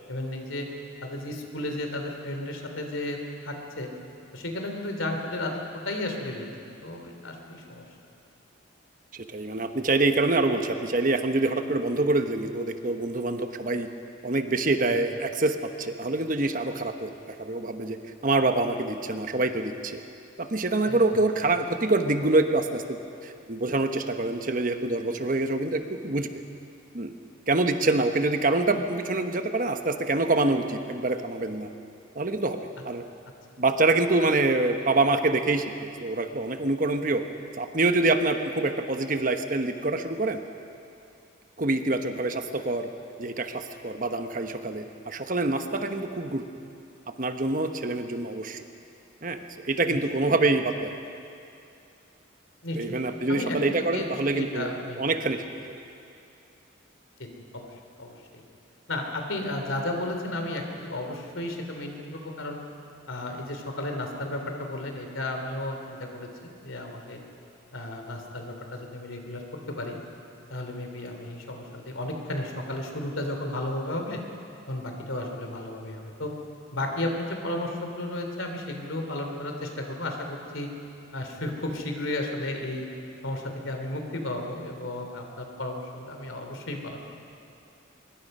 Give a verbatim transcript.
Even এই যে তাদের যে স্কুলে যে তাদের ফ্রেন্ডের সাথে যে থাকছে, তো সেখানে কিন্তু জাঙ্ক ফুডের আধিক্যটাই আসলে বেশি। তো আসলে সমস্যা সেটাই, মানে আপনি চাইলে এই কারণে আরও বলছি, আপনি চাইলে এখন যদি হঠাৎ করে বন্ধ করে দিলেন কিন্তু দেখলো বন্ধু বান্ধব সবাই অনেক বেশি এটায় অ্যাক্সেস পাচ্ছে, তাহলে কিন্তু জিনিসটা আরও খারাপ দেখাবে। ও ভাববে যে আমার বাবা আমাকে দিচ্ছে না, সবাই তো দিচ্ছে। আপনি সেটা না করে ওকে ওর খারাপ ক্ষতিকর দিকগুলো একটু আস্তে আস্তে বোঝানোর চেষ্টা করেন। ছেলে যেহেতু দশ বছর হয়ে গেছে, ও কিন্তু একটু বুঝবে কেন দিচ্ছেন না। ওকে যদি কারণটা পিছনে বুঝাতে পারে, আস্তে আস্তে কেন কমানো উচিত, একবারে থামাবেন না, তাহলে কিন্তু হবে। আর বাচ্চারা কিন্তু মানে বাবা মাকে দেখেই শিখছে, ওরা কিন্তু অনেক অনুকরণ প্রিয়। আপনিও যদি আপনার খুব একটা পজিটিভ লাইফস্টাইল লিড করা শুরু করেন, খুবই ইতিবাচকভাবে স্বাস্থ্যকর, যে এটা স্বাস্থ্যকর, বাদাম খাই সকালে, আর সকালের নাস্তাটা কিন্তু খুব গুরুত্ব আপনার জন্য, ছেলেমেয়ের জন্য অবশ্যই। হ্যাঁ, এটা কিন্তু কোনোভাবেই বাদ দেয়। আপনি যদি সকালে এটা করেন তাহলে কিন্তু অনেকখানি না। আপনি যা যা বলেছেন আমি এখন অবশ্যই সেটা মেনটেন করবো, কারণ এই যে সকালের নাস্তার ব্যাপারটা বললেন, এটা আমিও চিন্তা করেছি যে আমাকে নাস্তার ব্যাপারটা যদি আমি রেগুলার করতে পারি, তাহলে মেবি আমি সমস্যাতে অনেকখানি, সকালের শুরুটা যখন ভালোভাবে হবে তখন বাকিটাও আসলে ভালোভাবে হবে। তো বাকি আপনার যে পরামর্শগুলো রয়েছে আমি সেগুলোও পালন করার চেষ্টা করবো। আশা করছি খুব শীঘ্রই আসলে এই সমস্যা থেকে আমি মুক্তি পাবো, এবং আপনার পরামর্শটা আমি অবশ্যই পাবো।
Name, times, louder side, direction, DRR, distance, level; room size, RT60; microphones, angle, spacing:
voice 1, 0.1-0.7 1.0-3.2 3.4-3.9 4.3-7.8 20.9-21.0 49.9-50.0 52.6-53.0 53.3-53.6 53.9-55.0 57.2-57.3 57.5-57.7 58.0-58.4 58.9-62.6 63.1-67.2 67.7-69.4 69.7-70.0 70.5-74.2 74.7-76.3 76.7-80.7 81.1-82.9 83.2-87.0, left 1 dB, 90° left, 3 dB, 3.2 m, -33 dB
voice 2, 9.1-13.9 14.2-20.0 20.4-26.3 26.9-27.1 27.5-31.7 32.1-33.0 33.6-37.2 37.6-40.4 41.6-42.9 43.2-46.4 47.1-48.6 49.2-50.9 52.7-55.7, right 2 dB, 45° right, 7 dB, 1.1 m, -26 dB
23.5 x 22.0 x 5.5 m, 2.6 s
head